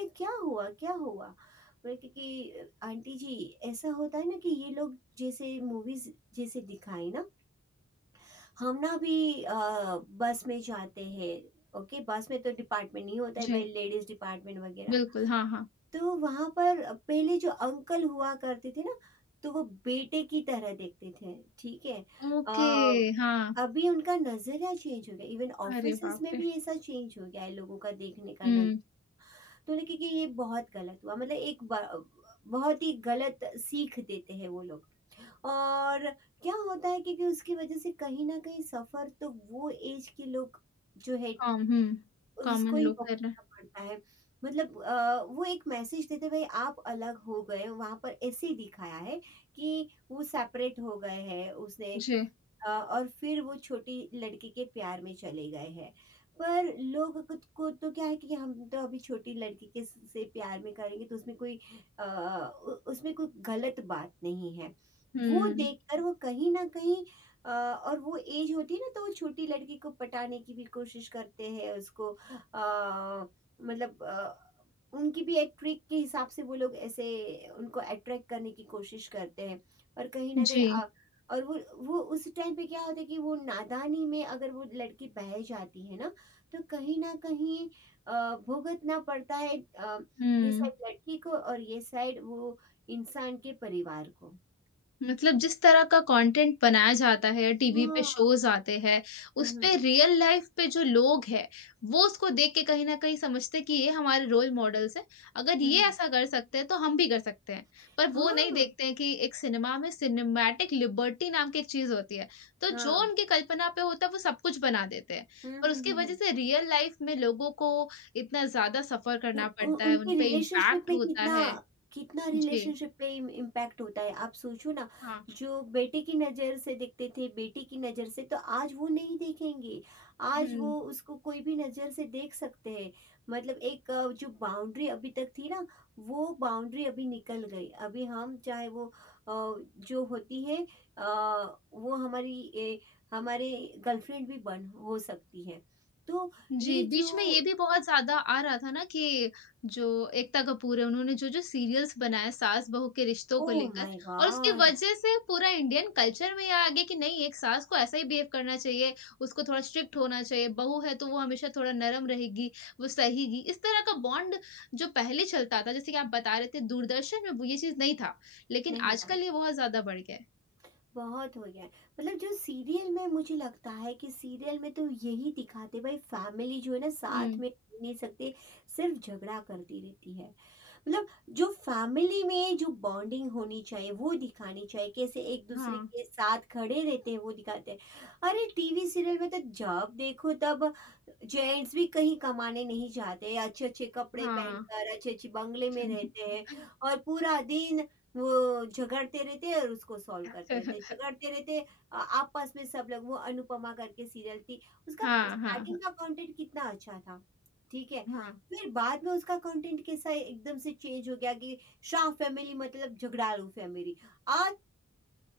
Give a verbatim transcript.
क्या हुआ, क्या हुआ? बोले कि कि आंटी जी, ऐसा होता है ना कि ये लोग जैसे मूवीज़ जैसे दिखाई ना, हम ना भी अ, बस में जाते हैं, ओके, बस में तो डिपार्टमेंट नहीं होता है जी, भाई, लेडीज़ डिपार्टमेंट वगैरह। बिल्कुल, हाँ, हाँ। तो वहाँ पर पहले जो अंकल हुआ करते थे ना, तो वो बेटे की तरह देखते थे, ठीक है? ओके, अ, हाँ। अभी उनका नज़रिया चेंज हो गया, इवन अरे ऑफ़िसेज़ बाप में रे! भी ऐसा चेंज हो गया है लोगों का देखने का नज़। हुँ, तो उन्हें, क्योंकि ये बहुत गलत हुआ, मतलब एक ब बहुत ही गलत सीख देते हैं वो लोग। और क्या होता है, क्योंकि उसकी वजह से कहीं न कहीं सफ़र तो वो एज के लोग जो है कॉम हुँ, उसको कॉमन ही लोग कर रहे हैं। भुगतना पड़ता है। मतलब अ, वो एक मैसेज देते, भाई आप अलग हो गए हो, वहाँ पर ऐसे ही दिखाया है कि वो सेपरेट हो गए हैं, उसने जी, अ, और फिर वो छोटी लड़की के प्यार में चले गए हैं। पर लोग को को तो क्या है कि हम तो अभी छोटी लड़की के स से प्यार में करेंगे, तो उसमें कोई अ, उ उसमें कोई गलत बात नहीं है। वो हुँ, देखकर वो कहीं न कहीं अ, और वो एज होती है ना, तो वो छोटी लड़की को पटाने की भी कोशिश करते हैं, उसको अ, मतलब अ, उनकी भी एक ट्रिक के हिसाब से वो लोग ऐसे उनको अट्रैक्ट करने की कोशिश करते हैं। और कहीं न कहीं जी, अ और वो वो उस टाइम पे क्या होता है कि वो नादानी में अगर वो लड़की बह जाती है ना, तो कहीं न कहीं अ, भुगतना पड़ता है, अ, ये हुँ। साइड लड़की को और ये साइड वो इंसान के परिवार को। मतलब जिस तरह का कंटेंट बनाया जाता है, टीवी पे हाँ। शोज़ आते हैं, हुँ, उसपे हुँ। रियल लाइफ़ पे जो लोग हैं, वो उसको देख के कहीं न कहीं समझते हैं कि ये हमारे रोल मॉडल्स हैं। अगर हुँ, ये हुँ। ऐसा कर सकते हैं, तो हम भी कर सकते हैं। पर वो नहीं हाँ, देखते हैं कि एक सिनेमा में सिनेमैटिक लिबर्टी नाम की एक चीज़ होती है। तो जो हाँ। उनकी कल्पना पे होता है, वो सब कुछ बना देते हैं। हुँ, और हुँ, उसकी हुँ, वजह हुँ। से रियल लाइफ़ में लोगों को इतना ज़्यादा सफ़र उ करना उ पड़ता है, उन उनके पे रिलेशनशिप इम्पैक्ट में होता कितना है। कितना जी, रिलेशनशिप पे इम इम्पैक्ट होता है। आप सोचो ना, हाँ। जो बेटे की नज़र से देखते थे, बेटी की नज़र से, तो आज वो नहीं देखेंगे। आज हुँ, वो उसको कोई भी नज़र से देख सकते हैं। मतलब एक अ, जो बाउंड्री अभी तक थी ना, वो बाउंड्री अभी निकल गई। अभी हम चाहे वो अ, जो होती है अ, वो हमारी ए हमारे गर्लफ्रेंड भी बन हो सकती है। तो जी, ये बीच में ये जो भी बहुत ज़्यादा आ रहा था ना कि जो एकता कपूर है, उन्होंने जो-जो सीरियल्स बनाए सास-बहू के रिश्तों को ओह लेकर माय और उसकी गॉड! वजह से पूरा इंडियन कल्चर में ये आ गया कि नहीं, एक सास को ऐसा ही बिहेव करना चाहिए, उसको थोड़ा स्ट्रिक्ट होना चाहिए, बहू है तो वो हमेशा थोड़ा नरम रहेगी, वो सहेगी। इस तरह का बॉन्ड जो पहले चलता था, जैसे कि आप बता रहे थे दूरदर्शन में वो ये चीज़ नहीं था, लेकिन नहीं था। आजकल ये बहुत ज़्यादा बढ़ गया है। बहुत हो गया है। मतलब जो सीरियल में मुझे लगता है कि सीरियल में तो यही दिखाते, भाई फैमिली जो है ना साथ हुँ, में रह नहीं सकते, सिर्फ झगड़ा करती रहती है। मतलब जो फैमिली में जो बॉन्डिंग होनी चाहिए वो दिखानी चाहिए, कैसे एक दूसरे हाँ, के साथ खड़े रहते हैं वो दिखाते हैं। अरे टीवी सीरियल में तो जब देखो तब जेंट्स भी कहीं कमाने नहीं जाते, अच्छे अच्छे कपड़े हाँ। पहनकर अच्छे अच्छे बंगले में रहते हैं, और पूरा दिन वो झगड़ते रहते हैं और उसको सॉल्व करते रहते हैं, झगड़ते रहते हैं, अ, आपस में सब लोग। वो अनुपमा करके सीरियल थी, उसका हाँ, हाँ, हाँ, स्टार्टिंग का कंटेंट कितना अच्छा था, ठीक है? हाँ। फिर बाद में उसका कंटेंट कैसा एकदम से चेंज हो गया कि शाह फैमिली मतलब झगड़ालू फैमिली। आज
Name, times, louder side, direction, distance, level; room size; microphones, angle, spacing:
voice 1, 0.0-7.2 8.2-11.4 11.7-15.0 15.9-19.0 19.4-23.0 23.5-28.7 29.2-34.8 35.1-36.1 36.4-40.5 41.0-41.4 42.4-42.9 43.6-44.0 44.4-49.8 50.1-52.0 52.6-59.9 60.1-64.7 65.2-73.3 73.6-74.4 74.9-79.6 80.0-80.8 81.3-90.0 90.4-92.5 92.9-94.4 97.7-98.2 99.4-99.8 105.6-105.9 108.1-108.7 112.7-113.1 115.4-116.1 119.3-121.6 121.9-145.6 146.1-147.4 153.4-154.6 168.7-169.1 170.9-197.8 198.1-207.2 207.7-214.5, right 2 dB, 15° right, 1.3 m, -35 dB
voice 2, 14.9-15.7 22.2-23.5 25.7-26.4 28.4-28.8 41.4-42.0 42.4-43.3 51.9-52.3 65.1-65.7 80.4-80.8 90.2-90.7 95.0-121.6 122.5-122.7 125.0-125.2 130.4-130.7 146.5-153.9 154.2-170.2 177.1-177.4 185.5-185.9 194.2-194.6 195.8-196.0 196.5-196.6 200.2-200.9 205.0-205.8 208.1-208.4, left 6 dB, 75° left, 0.5 m, -29 dB
2.7 x 2.7 x 2.5 m
head